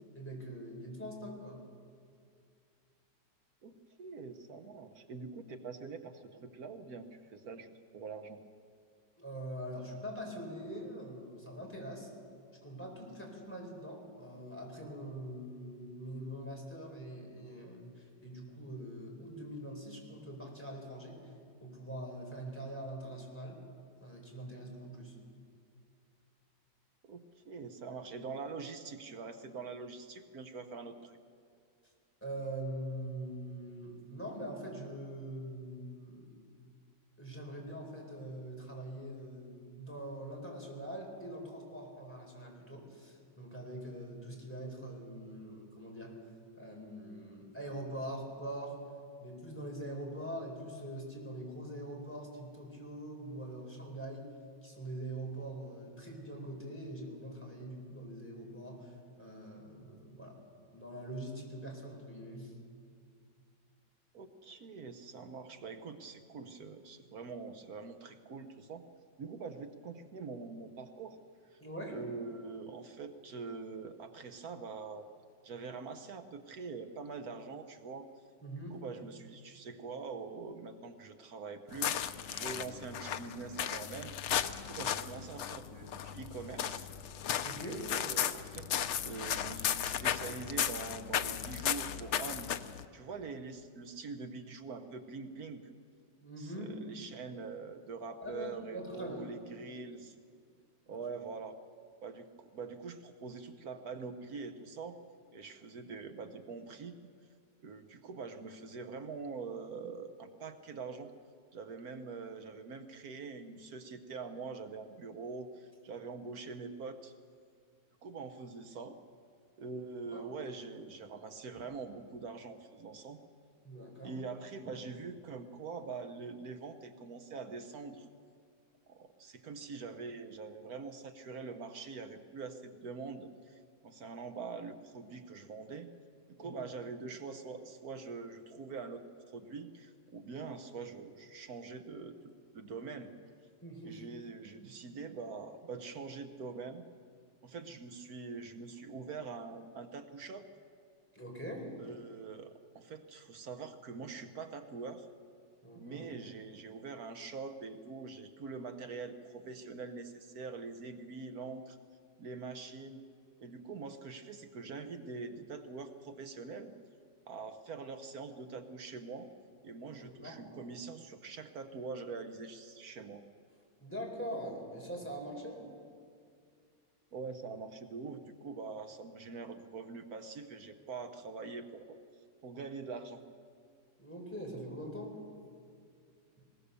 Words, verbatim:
Et donc, euh, il est tout Insta, quoi. Ok, ça marche. Et du coup, t'es passionné par ce truc-là ou bien tu fais ça juste pour l'argent? Euh, alors, je suis pas passionné, euh, ça m'intéresse. Je compte pas tout, faire toute ma vie dedans. Euh, après mon, mes- mon master et, et, et du coup, euh, août deux mille vingt-six, je compte partir à l'étranger pour pouvoir faire une carrière à l'international euh, qui m'intéresse beaucoup plus. Ok, ça marche. Et dans la logistique, tu vas rester dans la logistique ou bien tu vas faire un autre truc? Euh, non, mais en fait, je, j'aimerais bien en fait euh, travailler euh, dans l'international et dans le transport international plutôt. Donc avec euh, tout ce qui va être, euh, comment dire, euh, aéroport, port, mais plus dans les aéroports et plus euh, style dans les gros aéroports, style Tokyo ou alors Shanghai, qui sont des aéroports euh, très bien cotés. Et j'aimerais bien travailler du coup dans des aéroports, euh, voilà, dans la logistique de personnes entre guillemets. Ok, ça marche. Bah écoute, c'est cool, c'est c'est vraiment, c'est vraiment très cool tout ça. Du coup, bah, je vais te continuer mon, mon parcours. Ouais. Euh, en fait, euh, après ça, bah, j'avais ramassé à peu près pas mal d'argent, tu vois. Du coup, bah, je me Mhm. suis dit, tu sais quoi, euh, maintenant que je travaille plus, je vais lancer un petit business à moi-même. Du coup, bah, j'ai commencé à faire du, du e-commerce. Ok. Euh, en fait, euh, je me suis spécialisé dans, dans les bijoux pour femmes. Tu vois, les, les- le style de bijoux un peu bling bling, c'est les Mhm. chaînes euh, de Ah ouais, rappeurs je et vois tout, les totalement. grills. Ouais, voilà. Bah, du coup, bah, du coup, je proposais toute la panoplie et tout ça, et je faisais des, bah, des bons prix. Euh, du coup, bah, je me faisais vraiment euh, un paquet d'argent. J'avais même, euh, j'avais même créé une société à moi, j'avais un bureau, j'avais embauché mes potes. Du coup, bah, on faisait ça. Euh, D'accord. ouais, j'ai, j'ai ramassé vraiment beaucoup d'argent en faisant ça. Et D'accord. après, bah, j'ai vu comme quoi bah, le- les ventes elles commençaient à descendre. C'est comme si j'avais j'avais vraiment saturé le marché, il n'y avait plus assez de demandes concernant bah, le produit que je vendais. Du coup, bah, Mhm. j'avais deux choix, soit, soit je, je trouvais un autre produit, ou bien soit je, je changeais de, de- de domaine. Et j'ai j'ai décidé bah, bah, de changer de domaine. En fait, je me suis, je me suis ouvert un, un tattoo shop. Ok. Euh, en fait, il faut savoir que moi, je suis pas tatoueur. Mais Mhm. j'ai, j'ai ouvert un shop et tout, j'ai tout le matériel professionnel nécessaire, les aiguilles, l'encre, les machines. Et du coup, moi, ce que je fais, c'est que j'invite des, des tatoueurs professionnels à faire leur séance de tatou chez moi. Et moi, je touche une D'accord. commission sur chaque tatouage réalisé ch- chez moi. D'accord. Et ça, ça a marché? Ouais, ça a marché de ouf. Du coup, bah, ça me génère du revenu passif et j'ai pas à travailler pour, pour gagner de l'argent. Ok, ça fait combien de temps?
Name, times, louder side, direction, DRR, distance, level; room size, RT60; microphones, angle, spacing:
voice 1, 0.1-1.6 9.2-12.1 12.6-21.2 21.6-23.6 24.0-25.2 32.2-36.4 37.2-46.1 46.5-48.8 49.2-54.3 54.6-60.4 60.7-62.5 71.6-72.0 78.4-78.8 87.4-87.9 96.2-96.7 98.2-99.3 100.9-101.0 120.1-120.3 121.6-121.7 123.6-124.2 124.6-124.7 136.4-136.5 143.6-144.0 151.1-151.7 155.6-156.1 170.0-170.4 173.8-175.6 184.0-185.1, right 1 dB, 5° left, 0 dB, 4.2 m, -43 dB
voice 2, 4.0-8.4 27.0-31.2 64.1-68.8 69.2-71.2 71.5-71.6 71.9-75.0 75.4-78.1 78.7-81.9 82.3-84.1 84.6-86.9 87.7-92.5 92.9-95.6 96.4-100.2 100.9-101.6 102.0-105.0 105.3-106.9 107.6-111.1 111.5-117.1 118.0-119.0 119.6-123.2 124.0-128.1 128.9-135.9 136.4-142.2 142.5-143.1 143.8-146.9 147.4-150.5 151.8-155.1 155.7-161.8 162.2-163.0 163.4-166.7 167.3-169.3 169.6-173.2 177.1-182.0 182.4-183.2, right 4 dB, 60° right, 9 dB, 1.3 m, -44 dB
sound 1, 81.7-92.9, left 9 dB, 70° left, 0.6 m, -35 dB
20.5 x 18.0 x 6.9 m, 2.2 s
omnidirectional pair, 2.0 m